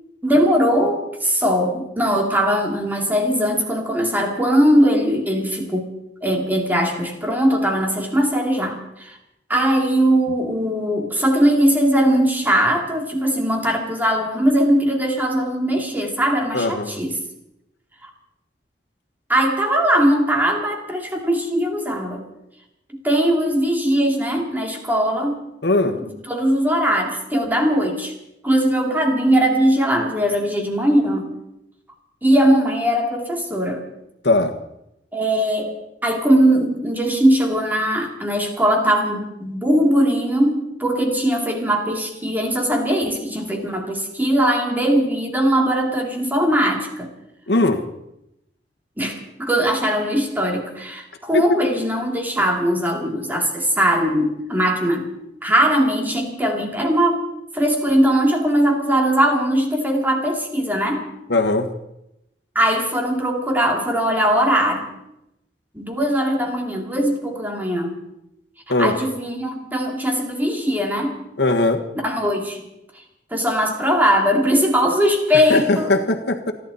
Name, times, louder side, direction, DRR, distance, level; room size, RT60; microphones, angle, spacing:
voice 1, 0.2-5.9 6.2-9.2 9.5-17.2 19.3-22.2 22.9-25.4 25.9-28.1 28.4-31.3 32.2-33.9 35.1-47.1 49.0-55.1 55.4-57.2 57.5-61.0 62.5-64.9 65.7-67.9 68.8-71.2 72.0-72.6 73.3-75.9, equal, 10° right, 1 dB, 2.6 m, -20 dB
voice 2, 16.5-16.9 25.6-26.0 34.2-34.5 47.5-47.8 61.3-61.7 68.7-68.9 71.4-71.8 75.5-76.5, left 2 dB, 75° left, 5 dB, 1.5 m, -19 dB
29.0 x 11.5 x 4.2 m, 0.85 s
head